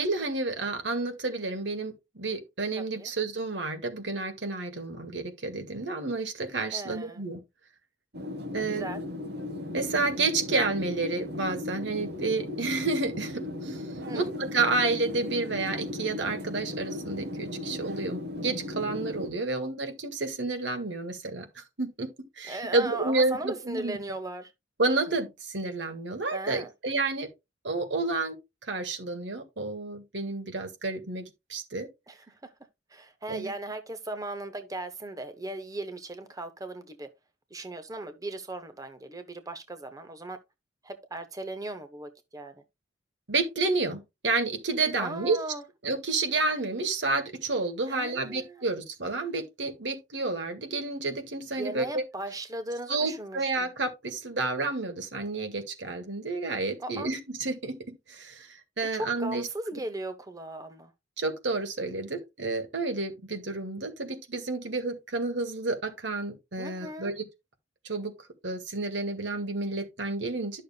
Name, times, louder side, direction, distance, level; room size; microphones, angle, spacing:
voice 1, 0.0-7.4 8.5-8.9 9.7-24.0 24.8-27.3 27.6-28.4 28.6-31.2 31.5-31.9 33.3-33.5 43.3-45.4 45.8-52.0 52.9-59.5 61.2-67.2 67.8-68.1 68.4-70.6, right 3 dB, 75° right, 1.8 m, -30 dB
voice 2, 6.7-7.3 8.5-9.0 14.0-14.3 22.5-24.5 26.3-26.7 32.1-32.5 32.9-37.1 37.5-40.4 40.8-42.5 45.0-45.6 47.9-48.7 51.6-53.7 56.8-57.1 58.9-60.9 66.6-67.2, right 2 dB, 20° right, 0.7 m, -37 dB
sound 1, 8.1-19.3, left 2 dB, 60° right, 1.3 m, -36 dB
11.0 x 6.5 x 2.3 m
head